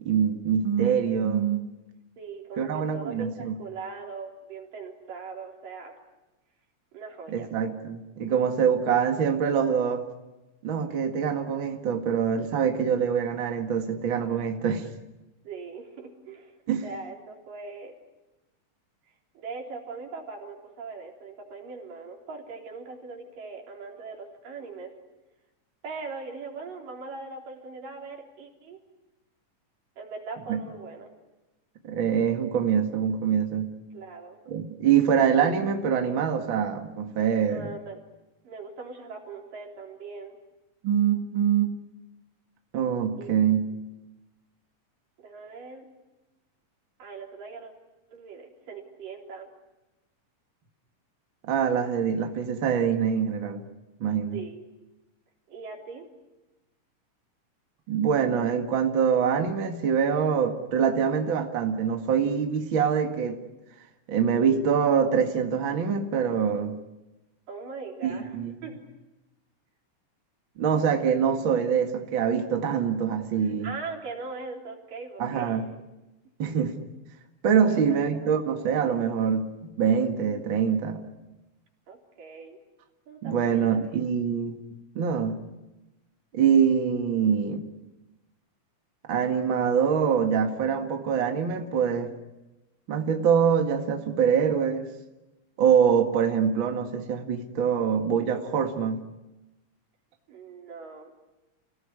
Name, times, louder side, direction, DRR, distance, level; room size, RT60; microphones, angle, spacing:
voice 1, 0.0-1.6 2.6-3.5 7.3-10.1 10.6-14.9 16.7-16.8 30.5-30.6 31.8-33.7 34.5-37.7 40.8-41.7 42.7-43.7 51.5-53.7 54.0-54.4 57.9-63.4 64.1-66.8 68.0-68.6 70.6-73.7 75.2-75.6 76.4-76.8 77.4-81.0 83.2-84.6 85.0-85.4 86.3-87.7 89.1-92.1 92.9-94.9 95.6-99.0, right 7 dB, 40° right, 4 dB, 2.3 m, -24 dB
voice 2, 2.2-6.0 6.9-7.5 15.4-16.5 16.8-18.0 19.4-24.9 25.8-28.8 30.0-31.1 33.9-34.4 37.5-38.0 38.4-40.4 43.2-43.3 45.2-45.9 47.0-47.7 48.1-49.5 54.3-54.6 55.5-56.1 67.5-68.8 73.4-75.6 77.7-78.4 81.9-82.6 83.1-83.8 100.3-101.1, right 4 dB, 85° right, 0 dB, 5.5 m, -40 dB
30.0 x 18.0 x 9.9 m, 1.0 s
omnidirectional pair, 3.8 m